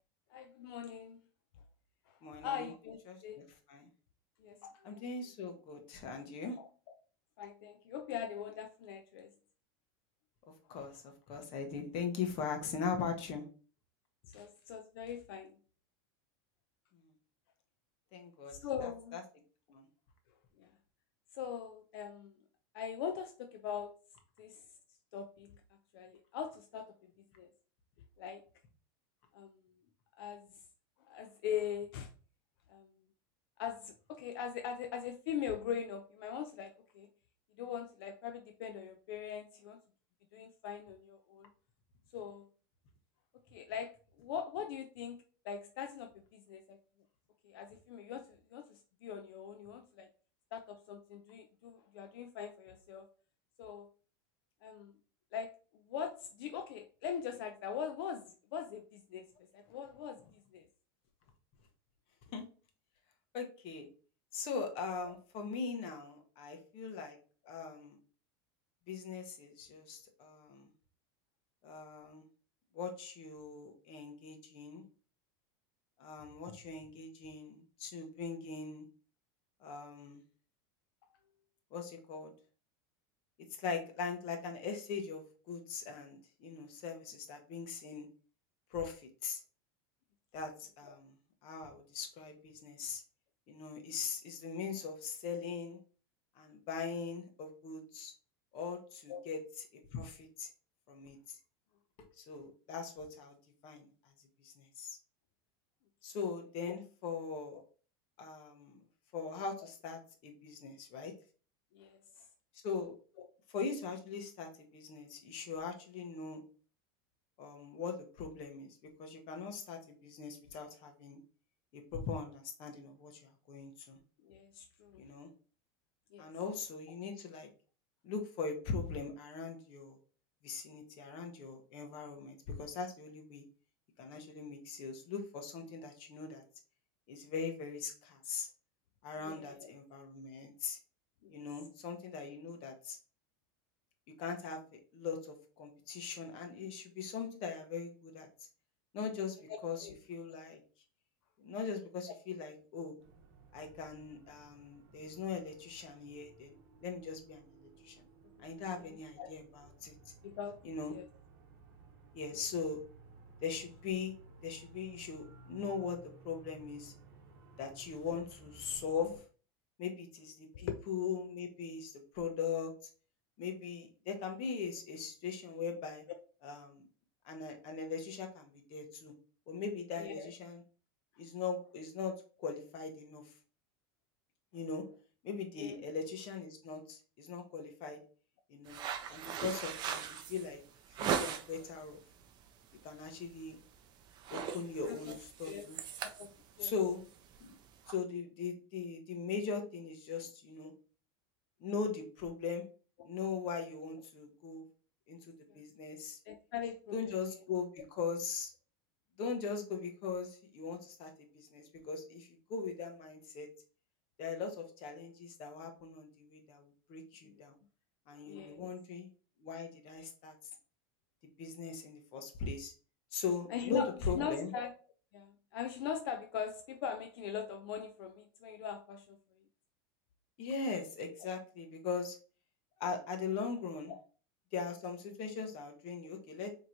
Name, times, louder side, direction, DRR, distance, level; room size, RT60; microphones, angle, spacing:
voice 1, 0.3-1.2 2.1-3.4 4.4-5.0 6.6-6.7 7.4-9.3 14.3-15.6 18.5-19.2 20.6-20.7 21.3-22.4 22.7-23.9 24.4-24.7 25.1-25.6 25.9-27.1 27.4-27.5 28.2-28.4 29.3-29.7 30.2-30.6 31.1-32.1 32.7-32.9 33.6-37.1 37.6-39.8 40.3-41.5 42.1-42.5 43.5-46.8 47.4-50.1 50.5-53.1 53.6-53.9 54.6-54.9 55.3-55.5 55.9-60.7 65.1-65.2 90.9-91.0 99.1-99.2 106.7-106.8 111.7-112.3 113.2-113.3 124.2-125.1 126.1-126.3 139.2-139.7 141.2-141.4 149.5-150.0 158.6-159.3 160.2-161.1 170.5-170.8 180.0-180.3 185.6-185.8 194.9-195.2 195.4-195.7 196.0-196.3 196.6-196.7 205.5-205.6 206.3-207.4 217.2-217.4 218.1-218.7 223.5-224.7 225.1-229.2 233.9-234.0, left 8 dB, 75° left, 6 dB, 0.4 m, -42 dB
voice 2, 2.2-2.7 3.1-3.9 4.8-6.6 10.7-13.4 16.9-17.1 18.1-18.5 18.8-19.2 19.7-19.9 62.3-62.4 63.3-63.9 64.3-67.2 67.5-68.0 68.9-70.7 71.6-72.2 72.7-74.8 76.0-78.9 79.6-80.2 81.7-82.3 83.6-88.1 88.7-89.4 90.3-91.1 91.4-93.0 93.5-95.8 96.4-98.1 98.5-99.4 99.9-100.5 100.9-101.4 102.2-103.4 103.6-103.9 104.4-105.0 106.0-107.6 108.2-108.8 109.1-111.1 112.6-112.9 113.5-116.4 117.4-121.2 121.7-124.0 125.0-125.3 126.2-127.5 128.0-130.0 130.4-133.4 134.0-136.4 137.1-138.5 139.0-140.8 141.3-143.0 144.2-148.3 148.9-150.6 151.4-152.9 153.5-156.5 156.8-158.1 158.4-159.9 160.6-160.9 162.1-162.8 163.4-164.1 164.4-166.0 166.2-166.9 167.6-169.2 169.8-172.7 173.4-176.0 176.4-176.9 177.2-179.1 179.5-180.6 181.2-182.1 182.4-183.3 184.5-184.8 185.2-188.0 188.5-188.8 189.1-190.6 191.0-192.0 192.8-193.6 194.3-195.8 196.6-197.1 197.4-197.5 197.9-200.7 201.6-202.7 203.0-204.6 205.1-206.2 206.9-208.5 209.2-213.5 214.2-217.5 218.1-219.1 219.4-220.3 221.4-222.7 223.1-224.5 230.4-232.2 232.8-233.9 234.5-236.5, left 5 dB, 50° left, 4 dB, 1.0 m, -40 dB
sound 1, 153.0-169.2, right 3 dB, 70° right, 0.9 m, -58 dB
sound 2, 188.7-191.7 192.1-192.5 192.8-193.0 193.4-193.8 194.0-197.9, right 7 dB, 35° right, 0.5 m, -39 dB
4.3 x 2.9 x 2.6 m, 0.38 s
supercardioid pair, 140°, 12 cm